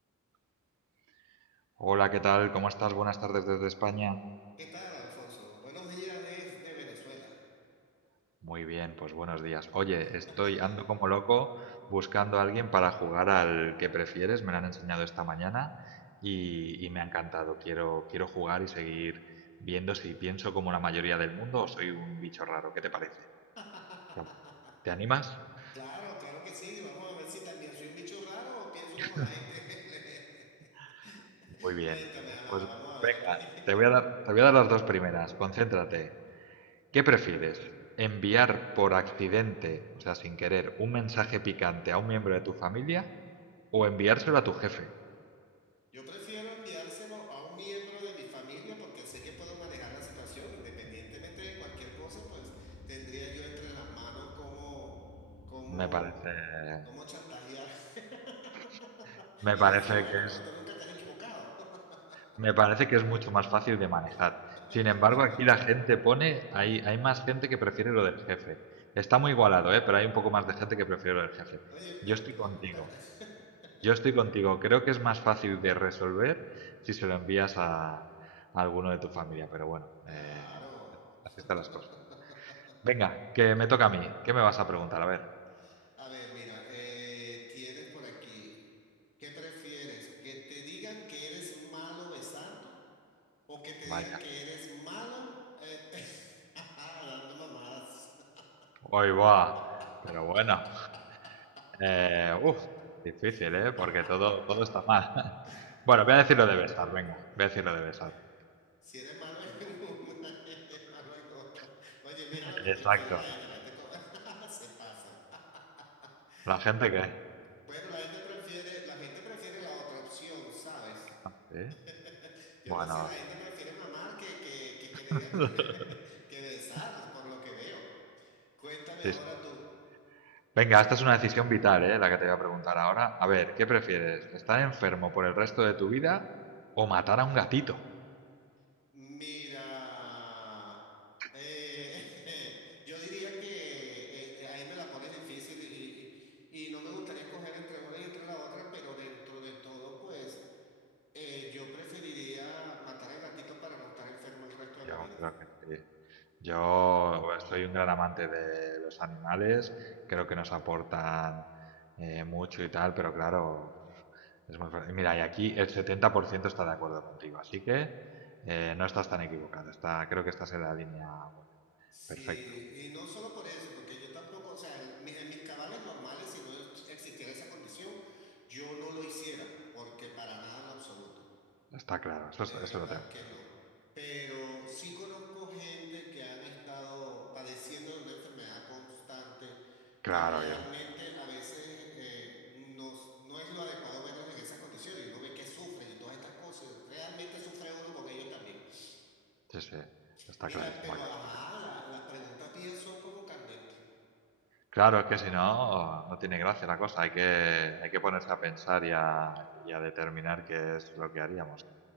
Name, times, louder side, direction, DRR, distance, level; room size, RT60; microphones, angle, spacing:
voice 1, 1.8-4.2 8.4-15.7 16.2-19.1 19.6-23.1 24.8-25.7 29.0-29.3 30.8-30.9 31.6-32.0 32.5-32.7 33.0-33.4 33.7-36.1 36.9-37.7 38.0-43.1 43.7-44.9 55.7-56.9 59.4-60.3 62.4-64.3 64.7-68.6 69.0-71.6 72.0-72.9 73.8-78.0 78.5-80.5 81.5-81.6 82.8-85.3 93.9-94.0 98.9-99.5 100.0-100.9 101.8-102.6 103.0-105.3 105.9-108.1 112.6-113.2 116.5-117.1 121.5-121.7 122.7-123.1 125.1-125.5 129.0-129.1 130.6-136.2 136.8-137.8 154.9-155.3 155.6-155.8 156.4-161.4 162.0-163.7 164.5-167.9 168.4-171.3 172.1-172.4 181.7-183.0 190.0-190.6 199.5-199.8 200.4-200.7 204.7-211.6, right 9 dB, 75° right, 17 dB, 0.3 m, -29 dB
voice 2, 4.6-7.4 10.4-10.7 23.6-23.7 23.9-24.0 24.2-24.7 25.7-30.7 31.0-31.2 31.5-33.5 45.9-55.0 55.5-56.1 56.8-58.1 59.4-61.7 64.1-64.2 71.7-73.3 80.1-81.0 81.2-81.5 85.6-88.5 89.2-92.7 93.5-98.1 103.3-103.4 103.8-104.6 105.4-105.7 108.1-108.2 108.8-115.2 116.3-116.6 117.7-121.1 122.2-125.6 126.1-127.8 128.2-129.6 138.9-140.8 141.3-150.4 151.1-155.2 171.9-181.1 182.5-183.5 184.0-199.0 200.2-203.8, left 1 dB, 35° left, -1 dB, 1.7 m, -45 dB
sound 1, 49.1-56.2, left 2 dB, 75° left, 0.8 m, -51 dB
12.0 x 9.6 x 4.7 m, 2.3 s
head